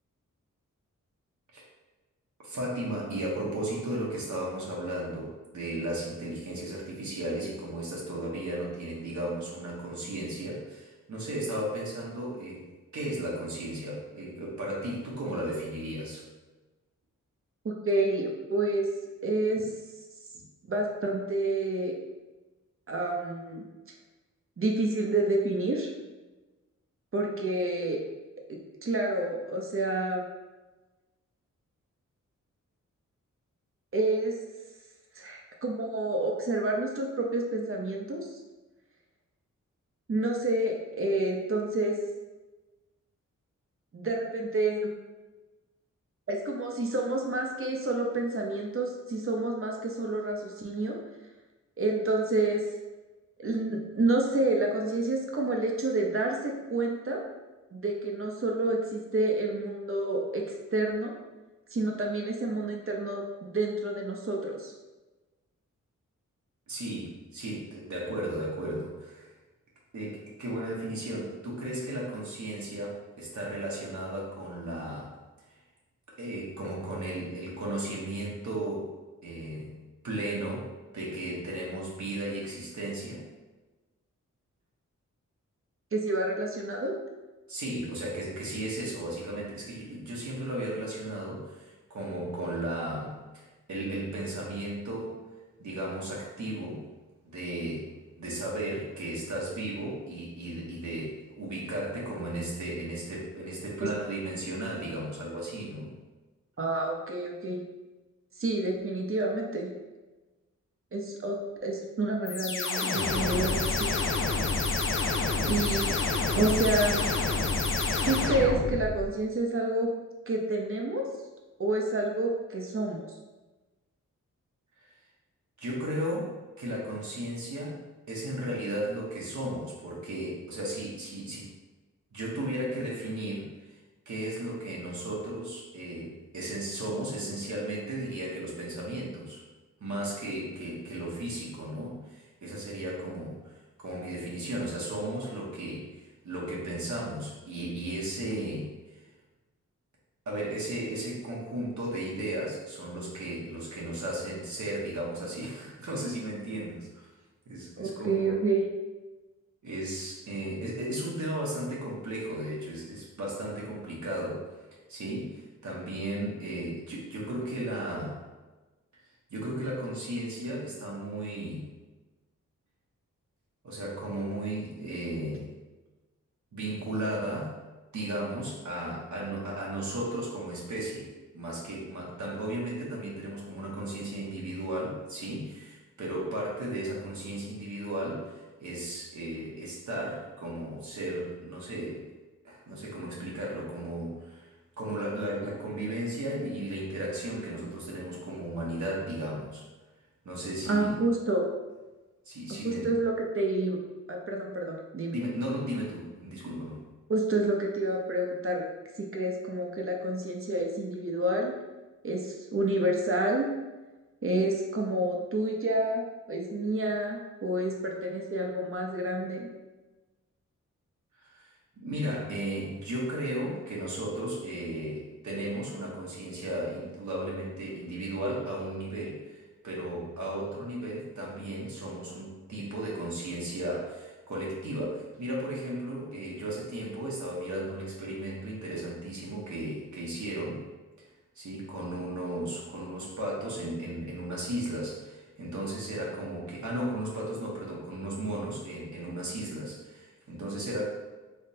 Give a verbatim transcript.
Fátima, y a propósito de lo que estábamos hablando, de las inteligencias artificiales y cómo estas todavía no tienen, digamos, una conciencia, no sé, estaba pensando, eh, ¿qué es la conciencia? Eh, para ti, ¿tú cómo la definirías? Ok, pues es bastante am, difícil de definir porque, claro, o sea, es como observar nuestros propios pensamientos. No sé, eh, entonces, de repente es como si somos más que solo pensamientos, si somos más que solo raciocinio. Entonces, n- no sé, la conciencia es como el hecho de darse cuenta de que no solo existe el mundo externo, sino también ese mundo interno dentro de nosotros. Sí, sí, de de acuerdo, de acuerdo. Eh, qué qué buena definición. ¿Tú crees que la conciencia está relacionada con la, eh, como con el, el conocimiento eh, pleno de que tenemos vida y existencia? ¿Que si va relacionado? Sí, o sea, que, que sí es eso, básicamente. Es que yo, yo siempre lo había relacionado como con la, el, el pensamiento, digamos, activo de, de saber que estás vivo y, y de y de ubicarte como en este, en este, en este Pues, plano dimensional, digamos, algo así, ¿no? ah, ok, ok. Sí, definitivamente. Es, ot- es una manera de, de verlo, sí. Y, o sea, ¿tú crees que la conciencia es algo que tenemos o es algo que somos? Yo creo que la conciencia es en realidad lo que somos, porque, o sea, si, si, si yo tuviera que definir qué es lo que nosotros eh, esen- somos, esencialmente diría que los pensamientos, más que, que, que lo físico, ¿no? Esa sería como, como mi definición, o sea, somos lo que, lo que pensamos y, y ese... A ver, ese, ese conjunto de ideas son los que, los que nos hacen ser, digamos así. No sé si me entiendes. Es, es Ok, como, ok. es, eh, es, es un tema bastante complejo, de hecho, es, es bastante complicado, ¿sí? También eh, yo, yo creo que la, yo creo que la conciencia está muy, o sea, como muy eh, vinculada, digamos, a, a no- a- a nosotros como especie. Más que, ma- tam- obviamente también tenemos como una conciencia individual, ¿sí? Pero parte de esa conciencia individual es eh, estar como ser, no sé, no sé cómo explicarlo, como, como la, la- la convivencia y la interacción que nosotros tenemos como humanidad, digamos. No sé Ah, si, justo, si, si justo me... es lo que te iba, ah, perdón, perdón, dime. Dime, no, no, dime tú, discúlpame. Justo es lo que te iba a preguntar, si crees como que la conciencia es individual, es universal, es como tuya, es mía o es pertenece a algo más grande. Mira, eh, yo creo que nosotros eh, tenemos una conciencia indudablemente individual a un nivel, pero a otro nivel también somos un tipo de conciencia colectiva. Mira, por ejemplo, eh, yo hace tiempo estaba mirando un experimento interesantísimo que, que hicieron, ¿sí? Con unos, con unos patos en, en, en unas islas. Entonces era como que, ah, no, con unos patos, no, perdón, con unos monos en, en unas islas. Entonces era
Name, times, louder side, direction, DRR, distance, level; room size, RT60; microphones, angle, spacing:
voice 1, 2.4-16.2 19.5-19.7 66.7-69.3 69.9-75.2 76.2-78.9 79.2-80.7 80.9-83.3 87.5-95.2 95.6-96.9 97.2-105.9 115.4-115.6 124.8-124.9 125.6-131.5 132.1-133.8 134.1-139.4 139.8-149.0 150.3-157.1 157.5-158.4 159.6-164.5 164.7-168.2 169.3-171.7 173.6-175.5 176.5-177.6 177.9-192.1 192.4-194.5 194.8-199.6 200.2-201.1 202.3-203.0 205.1-206.9 221.2-240.7 241.3-250.8, right 1 dB, 65° right, -4 dB, 1.0 m, -35 dB
voice 2, 17.6-18.9 19.2-19.7 20.7-22.0 22.9-23.6 24.6-25.9 27.1-28.0 28.5-30.2 33.9-34.4 35.1-38.3 40.1-42.0 43.9-44.9 46.3-51.0 51.8-52.6 53.4-57.2 57.7-61.2 61.7-64.7 85.9-86.9 103.8-103.9 106.6-107.6 108.4-109.7 110.9-113.9 115.4-115.9 116.4-117.1 118.0-119.9 120.3-121.0 121.6-123.1 157.8-158.7 200.7-201.5 202.6-203.8 204.1-205.1 207.1-208.6 209.0-211.6 212.0-213.5 214.2-219.5, right 2 dB, 40° right, 1 dB, 0.7 m, -29 dB
sound 1, 112.3-119.1, left 3 dB, 40° left, 0.5 m, -28 dB
3.4 x 3.2 x 2.7 m, 1.2 s
cardioid pair, 55°, 32 cm